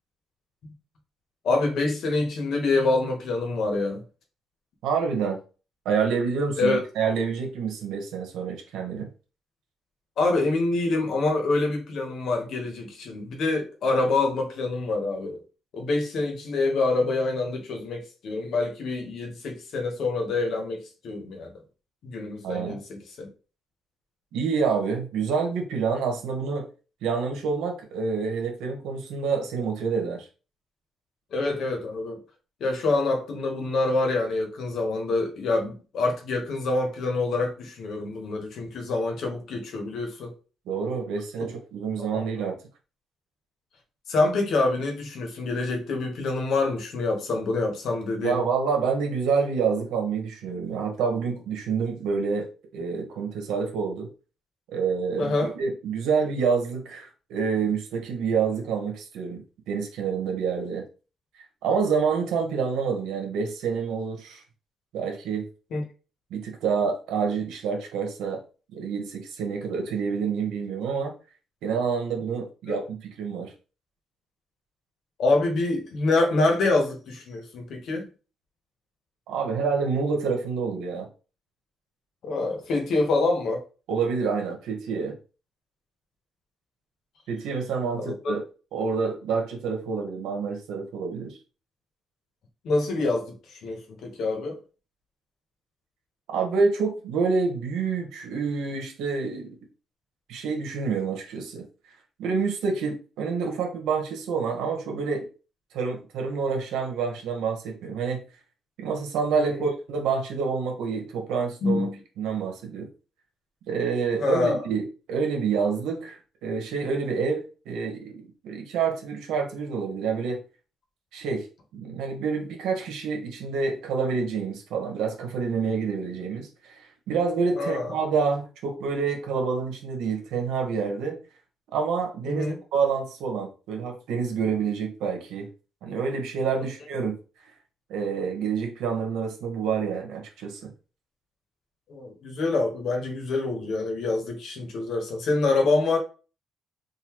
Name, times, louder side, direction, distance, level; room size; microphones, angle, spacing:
voice 1, 1.4-4.0 6.6-7.1 10.2-15.4 15.7-21.5 22.0-23.3 31.3-32.2 32.6-40.3 41.4-41.5 42.0-42.3 44.1-48.4 55.2-55.5 65.7-65.8 72.7-72.8 75.2-78.1 82.2-83.6 88.0-88.4 92.6-94.6 109.5-109.6 111.6-112.0 114.2-114.6 127.5-127.9 132.2-132.6 136.6-136.7 141.9-146.0, left 3 dB, 70° left, 1.2 m, -26 dB
voice 2, 4.8-5.4 5.8-9.1 22.4-22.8 24.3-26.7 27.0-30.3 40.7-42.6 48.2-52.5 52.7-54.1 54.7-60.8 61.6-64.4 64.9-65.4 66.3-68.4 68.7-71.1 71.6-73.5 79.3-81.1 83.9-85.2 87.3-88.4 88.7-91.4 96.3-99.5 100.3-101.6 102.2-105.3 105.7-108.2 108.8-111.9 112.2-112.9 113.7-120.4 121.1-121.5 121.7-131.2 131.7-135.5 135.8-137.1 137.9-140.7, right 5 dB, 90° right, 1.1 m, -27 dB
3.9 x 2.6 x 3.0 m
cardioid pair, 90°, 0 cm